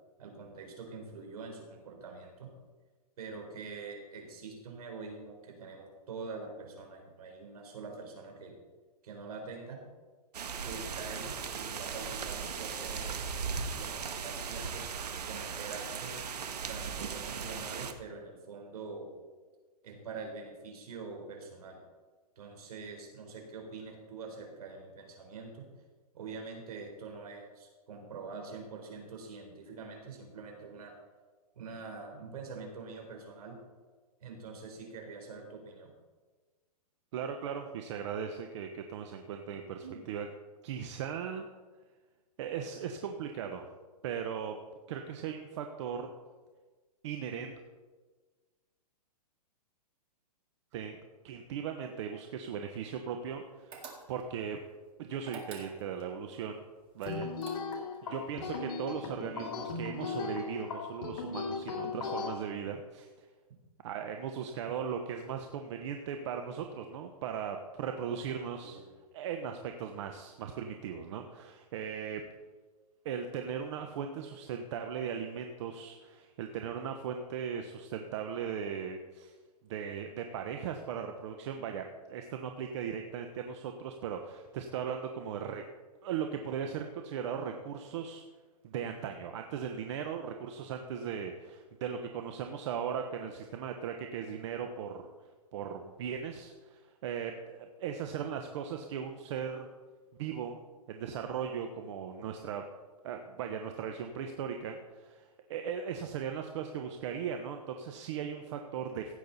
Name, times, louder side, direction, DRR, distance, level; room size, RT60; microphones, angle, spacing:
voice 1, 0.2-2.5 3.2-8.5 9.0-9.8 10.6-13.3 13.6-14.8 15.3-16.2 16.7-19.1 19.8-21.8 22.4-25.7 26.1-30.9 31.6-33.6 34.2-35.9 39.8-40.1 68.6-68.8, right 4 dB, 70° right, 2 dB, 4.0 m, -45 dB
sound 1, 10.3-17.9, right 6 dB, 85° right, 1.3 m, -38 dB
voice 2, 37.1-40.3 40.6-41.4 42.4-43.7 44.0-44.6 44.9-46.1 47.0-47.6 50.7-51.0 51.2-54.6 55.0-56.6 56.9-57.6 58.0-63.3 63.8-68.8 69.1-72.2 73.0-79.3 79.7-85.6 86.0-88.2 88.6-95.1 95.5-99.7 100.2-100.6 100.9-102.6 103.0-109.1, right 7 dB, 50° right, 5 dB, 1.0 m, -38 dB
sound 2, 53.7-54.4 55.2-56.1 57.0-58.0, right 5 dB, 25° right, 2.0 m, -47 dB
sound 3, 57.1-62.3, left 5 dB, 55° left, 2.5 m, -37 dB
16.0 x 8.6 x 4.1 m, 1.3 s
hypercardioid pair, 145°, 20 cm